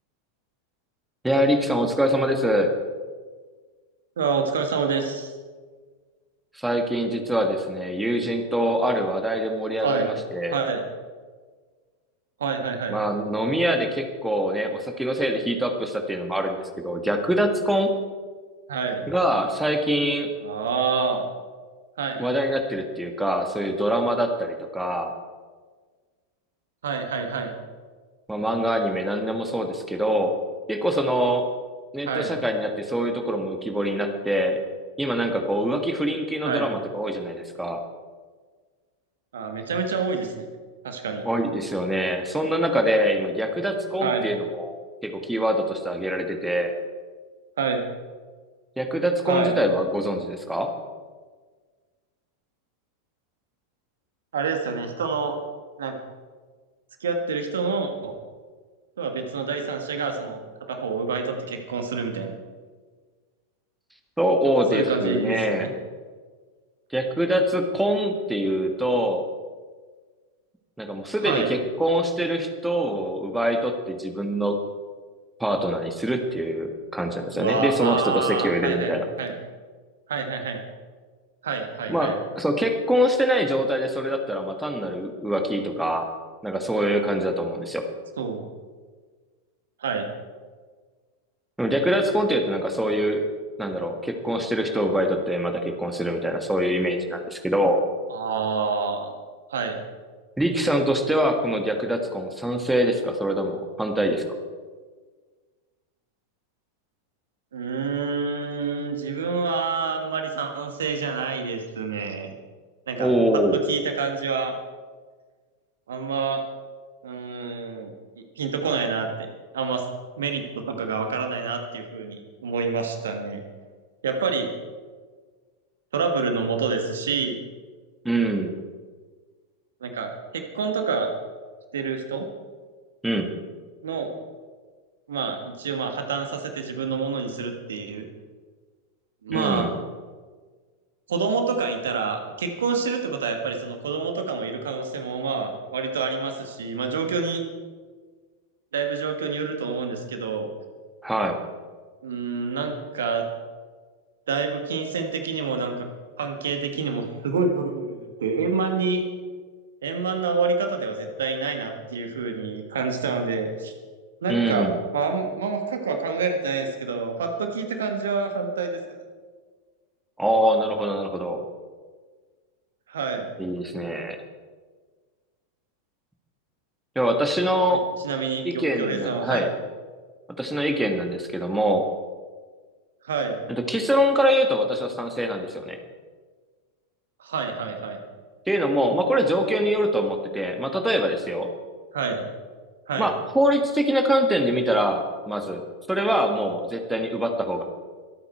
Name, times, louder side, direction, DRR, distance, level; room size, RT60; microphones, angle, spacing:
voice 1, 1.2-2.7 6.5-10.6 12.9-17.9 19.1-20.3 22.2-25.1 28.3-30.4 30.7-31.5 31.9-34.6 35.0-37.8 41.2-44.7 45.0-46.7 48.8-50.7 64.2-65.7 66.9-69.2 70.8-74.6 75.4-79.0 81.9-86.1 86.4-87.8 91.6-93.2 93.6-97.8 100.4-104.2 113.0-113.6 128.0-128.5 133.0-133.3 139.3-139.7 151.0-151.4 164.3-164.8 170.2-171.4 173.4-174.2 176.9-177.9 178.4-179.5 180.4-181.9 183.5-185.8 188.5-191.5 193.0-195.6 195.9-197.6, equal, 5° right, 4 dB, 1.7 m, -24 dB
voice 2, 4.2-5.3 9.8-10.1 10.5-10.8 12.4-13.0 18.7-19.0 20.4-21.2 22.0-22.2 26.8-27.5 32.0-32.4 36.4-36.7 39.3-40.5 40.8-41.2 44.0-44.3 47.6-47.8 49.3-49.6 54.3-55.4 55.8-56.0 57.0-58.1 59.0-62.3 64.7-65.7 71.2-71.5 77.3-79.3 80.1-80.6 81.4-82.2 88.2-88.4 89.8-90.1 98.1-99.1 99.5-99.8 107.5-112.3 112.9-114.5 115.9-116.4 117.0-117.9 118.4-119.3 119.5-119.9 120.2-123.4 124.0-124.5 125.9-127.4 129.8-131.1 131.7-132.3 133.8-134.1 135.1-138.0 139.2-139.7 141.1-147.4 148.7-150.5 152.0-153.3 154.3-155.9 156.2-159.0 159.8-163.7 164.2-168.8 172.9-173.3 177.7-177.8 178.0-179.5 183.0-183.4 187.2-188.0 191.9-192.2 192.9-193.1, right 5 dB, 65° right, 6 dB, 1.6 m, -27 dB
24.0 x 9.0 x 4.5 m, 1.5 s
figure-of-eight pair, 90°, 0 cm